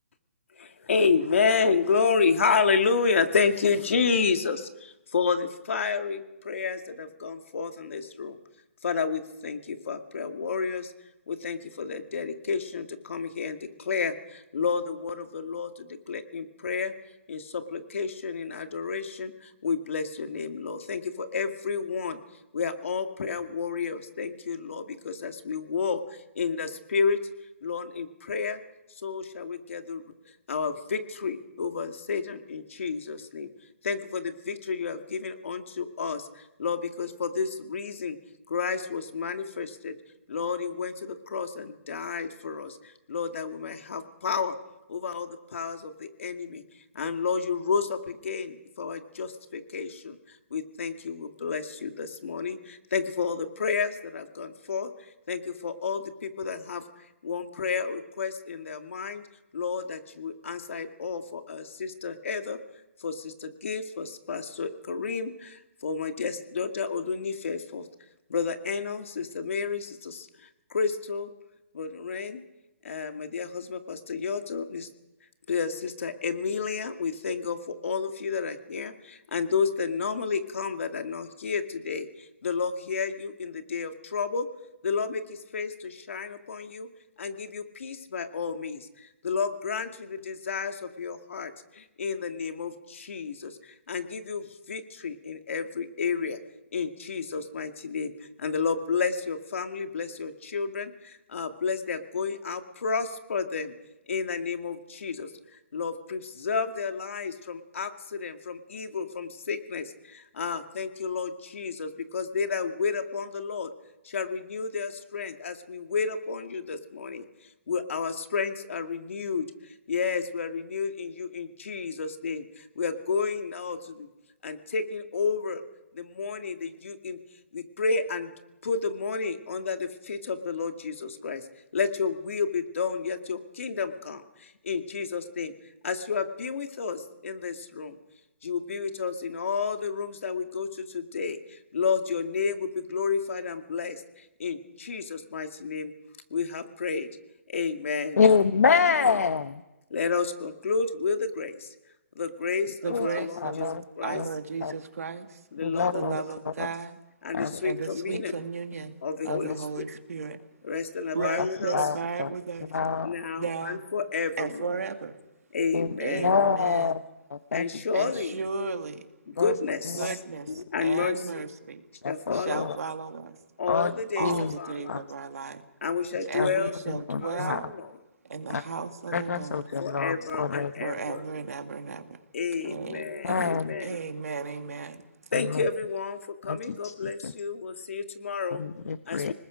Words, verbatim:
Amen. Glory. Hallelujah. Thank you, Jesus, for the fiery prayers that have gone forth in this room. Father, we thank you for our prayer warriors. We thank you for their dedication to come here and declare, Lord, the word of the Lord, to declare in prayer, in supplication, in adoration. We bless your name, Lord. Thank you for everyone. We are all prayer warriors. Thank you, Lord, because as we war in the spirit, Lord, in prayer, so shall we get the, our victory over Satan in Jesus' name. Thank you for the victory you have given unto us, Lord, because for this reason Christ was manifested. Lord, he went to the cross and died for us, Lord, that we might have power over all the powers of the enemy. And Lord, you rose up again for our justification. We thank you. We bless you this morning. Thank you for all the prayers that have gone forth. Thank you for all the people that have one prayer request in their mind. Lord, that you will answer it all for our sister Heather, for Sister Gibbs, for Pastor Kareem, for my dear daughter Odunife, for Brother Eno, Sister Mary, Sister Crystal, Brother Rain, Uh, my dear husband, Pastor Yoto, Miss dear Sister Emilia. We thank God for all of you that are here and those that normally come that are not here today. The Lord hear you in the day of trouble. The Lord make his face to shine upon you and give you peace by all means. The Lord grant you the desires of your heart in the name of Jesus and give you victory in every area in Jesus' mighty name. And the Lord bless your family, bless your children, uh, bless their going out, prosper them in the name of Jesus. Lord, preserve their lives from accident, from evil, from sickness. Ah, thank you, Lord Jesus, because they that wait upon the Lord shall renew their strength. As we wait upon you this morning, our strengths are renewed. Yes, we are renewed in you in Jesus' name. We are going now to the, and taking over the morning that you in we pray and put the morning under the feet of the Lord Jesus Christ. Let your will be done, yet your kingdom come in Jesus' name. As you have been with us in this room, you will be with us in all the rooms that we go to today. Lord, your name will be glorified and blessed. In Jesus' mighty name, we have prayed. Amen. Amen. Let us conclude with the grace. The grace, the grace of Jesus Christ, Lord Jesus Christ, the love, the love of God, and the sweet, and the sweet communion, communion of the Holy, Holy Spirit, Spirit rest and abide with us now, now and forever. And forever. Amen. Amen. And surely, and surely goodness, goodness and, and mercy, mercy shall, follow shall follow us all the days, all of, the days of our life, and we shall dwell, we shall dwell in the house of the Lord forever, forever and forever and ever and ever. Amen. Amen. Amen. Amen. Thank you, everyone, for coming. God bless you. We'll see you tomorrow. As we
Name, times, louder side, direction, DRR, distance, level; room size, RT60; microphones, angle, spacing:
voice 1, 0.6-8.4 8.8-10.9 11.3-16.9 17.3-22.2 22.5-26.0 26.4-27.2 27.6-28.6 29.0-30.0 30.5-33.5 33.8-38.2 38.5-39.9 40.3-42.8 43.1-44.6 44.9-46.6 46.9-50.2 50.5-54.9 55.3-56.8 57.2-59.2 59.5-62.6 63.0-67.9 68.3-70.3 70.7-71.3 71.7-72.4 72.8-74.9 75.5-84.5 84.8-86.9 87.2-96.4 96.7-98.1 98.4-103.7 104.1-105.3 105.7-113.7 114.0-117.2 117.7-119.4 119.9-124.1 124.4-125.6 125.9-127.2 127.5-128.3 128.6-131.4 131.7-135.5 135.8-138.0 138.4-145.9 146.3-147.1 147.5-148.2 148.7-149.2 149.9-151.7 152.2-153.7 154.0-154.2 155.5-156.0 157.2-158.3 159.0-159.6 160.6-161.9 163.0-164.8 165.5-166.4 167.5-168.7 169.3-170.1 170.7-171.4 172.0-172.7 173.6-174.3 174.6-175.0 175.8-177.9 179.8-181.2 182.3-184.0 185.3-188.6 189.1-189.3, left 5 dB, 55° left, 6 dB, 2.1 m, -30 dB
voice 2, 148.2-149.6 152.9-153.1 153.4-153.8 154.1-154.3 154.6-154.7 155.6-156.2 157.3-157.6 159.3-159.4 161.7-162.3 162.7-163.1 165.7-165.9 166.2-167.0 167.3-167.6 169.4-169.5 170.0-170.1 172.0-172.8 173.7-173.9 174.2-174.5 174.9-175.0 176.4-176.5 177.1-177.6 178.5-178.6 179.1-180.7 183.2-183.7 185.5-185.6 186.5-186.9 187.2-187.3 188.6-189.3, left 5 dB, 80° left, 11 dB, 1.0 m, -26 dB
voice 3, 152.8-155.4 155.9-157.0 157.6-159.0 159.2-160.4 161.1-162.7 163.1-163.8 164.4-165.2 166.0-167.0 167.9-169.1 170.0-171.8 172.3-173.4 174.2-175.7 176.3-177.7 178.2-179.7 180.8-182.2 182.6-183.5 183.8-185.0, right 5 dB, 70° right, 6 dB, 2.2 m, -35 dB
30.0 x 20.0 x 5.1 m, 0.99 s
hypercardioid pair, 170°, 8 cm